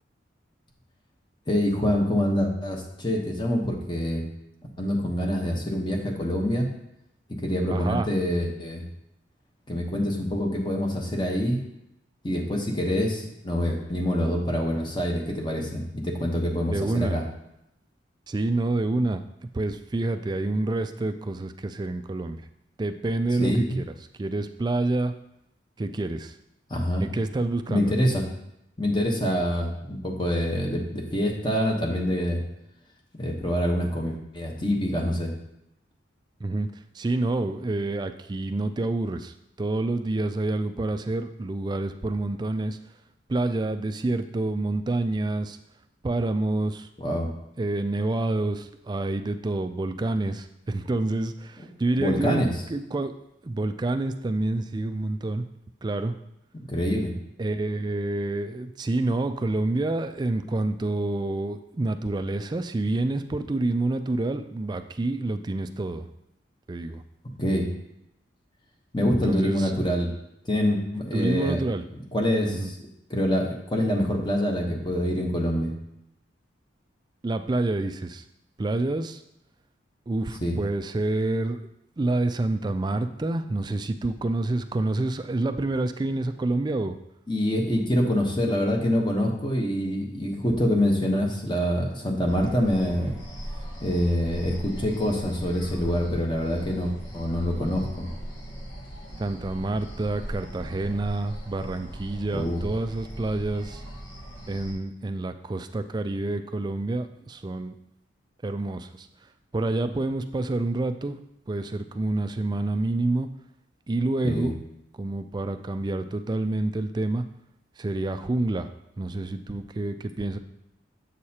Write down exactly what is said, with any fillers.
Hey Juan, ¿cómo andás? Che, te llamo porque ando con ganas de hacer un viaje a Colombia y quería Ajá, proponerte eh, que me cuentes un poco qué podemos hacer ahí y después si querés nos venimos los dos para Buenos Aires, ¿qué te parece? Y te cuento qué de podemos hacer una. acá. Sí, no, de una. Pues fíjate, hay un resto de cosas que hacer en Colombia. Depende de lo que ¿Sí? quieras. ¿Quieres playa? ¿Qué quieres? ¿En Ajá. qué estás Me buscando? interesa. Me interesa un poco de, de- de fiesta, también de, de probar algunas comidas típicas, no sé. Ujú. Sí, no, eh, aquí no te aburres. Todos los días hay algo para hacer, lugares por montones, playa, desierto, montañas, páramos, Wow. eh, nevados, hay de todo, volcanes. Entonces, yo diría que, ¿Volcanes? que cua- volcanes también sí, un montón, claro. Increíble. Eh, sí, no, Colombia en cuanto naturaleza, si vienes por turismo natural, aquí lo tienes todo, te digo. Ok. Me gusta el turismo Entonces, natural. Tienen, turismo natural. eh, ¿cuál Ujú. es, creo, la, cuál es la mejor playa a la que puedo ir en Colombia? La playa, dices. Playas, uff, Sí. puede ser la de Santa Marta. No sé si tú conoces, conoces, ¿es la primera vez que vienes a Colombia o? Y, y quiero conocer, la verdad que no conozco y, y justo que mencionas la Santa Marta, me eh, escuché cosas sobre ese lugar, pero la verdad que no, no, no lo conozco. Santa Marta, Cartagena, Barranquilla, Uh, todas esas playas en, en la costa caribe de Colombia son hermosas. Por allá podemos pasar un rato, puede ser como una semana mínimo, y luego, sí. como para cambiar totalmente el tema, sería jungla. No sé si tú qué, qué piensas.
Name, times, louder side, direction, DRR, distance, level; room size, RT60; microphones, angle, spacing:
voice 1, 1.5-4.2 4.8-6.7 7.4-8.8 9.7-11.6 12.2-17.2 23.4-23.8 26.7-27.1 27.7-28.2 28.8-32.4 33.1-35.3 47.0-47.3 52.0-52.5 56.7-57.1 67.4-67.7 68.9-70.1 70.4-71.6 72.1-72.7 73.1-75.7 80.4-80.6 87.3-93.1 93.8-98.1 102.3-102.6 114.2-114.5, equal, 25° left, 0 dB, 1.0 m, -25 dB
voice 2, 7.7-8.1 16.7-17.2 18.3-19.2 19.5-22.4 22.8-23.8 24.2-25.2 25.8-26.3 27.0-27.9 36.4-36.7 36.9-42.8 43.3-45.6 46.0-46.9 47.6-52.4 52.7-53.1 53.4-55.5 55.8-56.2 57.4-66.1 66.7-67.0 69.2-69.7 71.1-71.9 72.5-72.7 77.2-78.2 78.6-79.2 80.1-81.7 82.0-87.0 99.2-103.8 104.5-107.8 108.4-109.1 109.5-111.2 111.5-113.3 113.9-114.5 115.0-117.3 117.8-118.7 119.0-120.4, right 2 dB, 20° right, 9 dB, 0.3 m, -28 dB
sound 1, 92.3-104.7, equal, 70° left, 1.5 m, -39 dB
7.5 x 6.3 x 2.8 m, 0.82 s
head